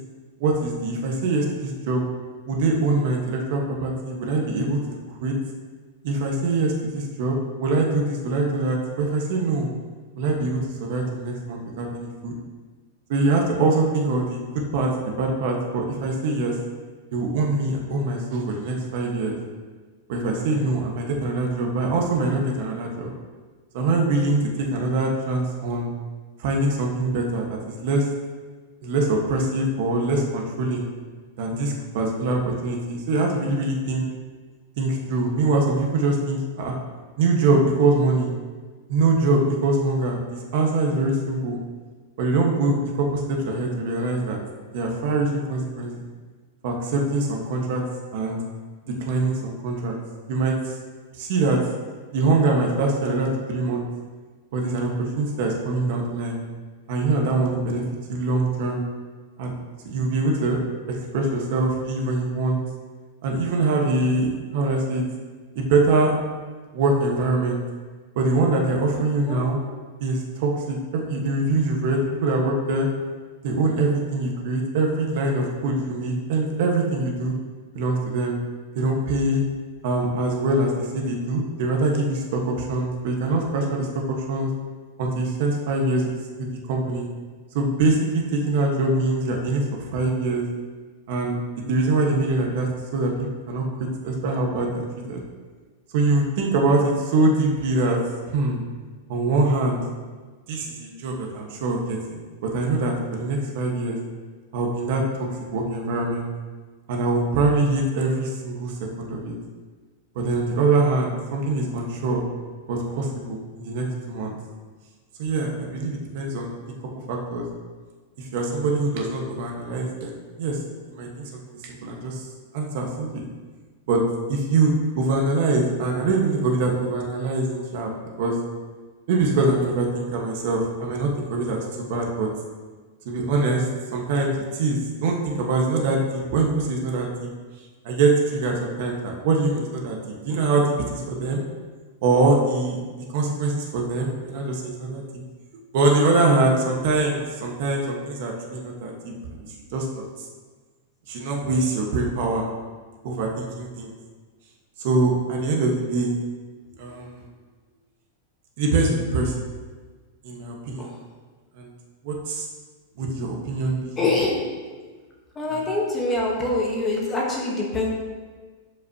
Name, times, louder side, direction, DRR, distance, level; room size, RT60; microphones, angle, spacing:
voice 1, 0.4-2.0 2.5-4.8 5.2-5.3 6.0-9.7 10.2-12.3 13.1-16.6 17.1-19.4 20.1-23.1 23.7-25.9 26.4-28.1 28.8-30.9 31.4-34.0 34.8-36.7 37.2-38.3 38.9-40.2 40.5-41.6 42.2-44.4 44.7-46.0 46.6-47.8 48.1-48.4 49.0-49.9 50.3-50.6 51.2-51.6 52.1-53.9 54.5-54.9 55.2-56.4 56.9-57.8 58.1-58.8 59.4-59.5 59.8-60.6 60.9-62.6 63.2-65.0 65.5-66.1 66.7-67.6 68.1-69.6 70.0-72.9 73.4-77.3 77.7-78.4 78.7-79.4 79.8-84.5 85.0-86.1 86.4-87.1 87.5-89.6 89.9-90.4 91.1-91.4 91.7-93.6 94.0-95.2 95.9-98.0 98.3-98.6 99.1-99.8 100.5-104.0 104.5-106.3 106.9-109.3 110.1-112.2 112.7-114.4 115.2-116.5 117.1-117.5 118.2-120.6 120.9-122.2 122.5-123.3 123.9-124.0 124.3-127.9 128.2-128.4 129.1-132.3 133.0-133.7 133.9-137.3 137.8-140.0 140.2-141.4 142.0-142.8 143.1-145.0 145.7-149.5 149.7-150.0 151.1-152.5 153.0-153.9 154.8-156.1 156.8-157.2 158.6-159.4 160.2-160.9 161.6-161.7 162.0-162.5 163.0-164.1 165.5-165.6, right 2 dB, 45° right, 0 dB, 1.2 m, -23 dB
voice 2, 68.9-69.4 160.8-160.9 164.0-164.4 165.3-167.9, left 2 dB, 15° left, -2 dB, 1.1 m, -25 dB
12.0 x 5.5 x 2.8 m, 1.4 s
supercardioid pair, 175°, 0 cm